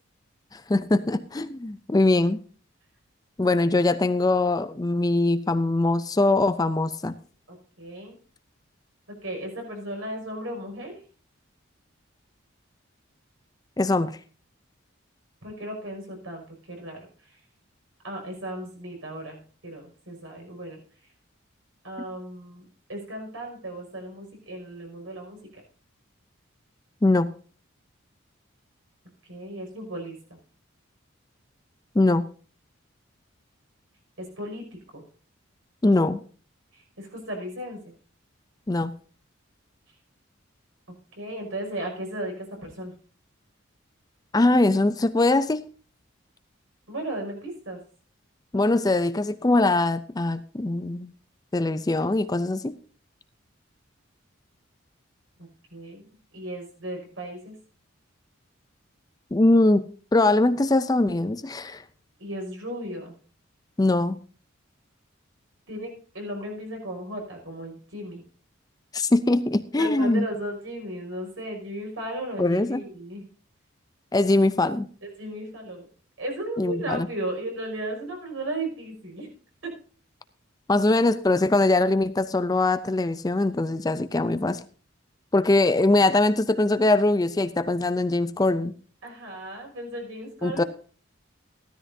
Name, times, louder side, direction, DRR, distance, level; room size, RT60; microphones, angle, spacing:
voice 1, 0.5-2.4 3.4-7.2 13.8-14.1 27.0-27.3 32.0-32.2 35.8-36.2 38.7-38.9 44.3-45.6 48.5-51.1 51.5-52.8 59.3-61.8 63.8-64.2 68.9-70.3 72.4-72.8 74.1-74.9 76.6-77.1 80.7-84.6 85.3-88.7 90.4-90.6, left 2 dB, 20° left, 12 dB, 0.4 m, -22 dB
voice 2, 7.5-8.2 9.1-11.0 15.4-17.4 18.0-20.8 21.8-25.6 29.3-30.4 34.2-35.0 36.7-37.9 41.1-42.9 46.9-47.8 55.4-56.1 56.3-57.5 62.2-63.1 65.7-65.9 66.1-68.2 69.8-73.2 75.0-75.9 76.2-79.3 79.6-79.7 89.0-90.7, right 1 dB, 70° right, 2 dB, 5.8 m, -35 dB
15.0 x 13.0 x 2.7 m, 0.40 s
head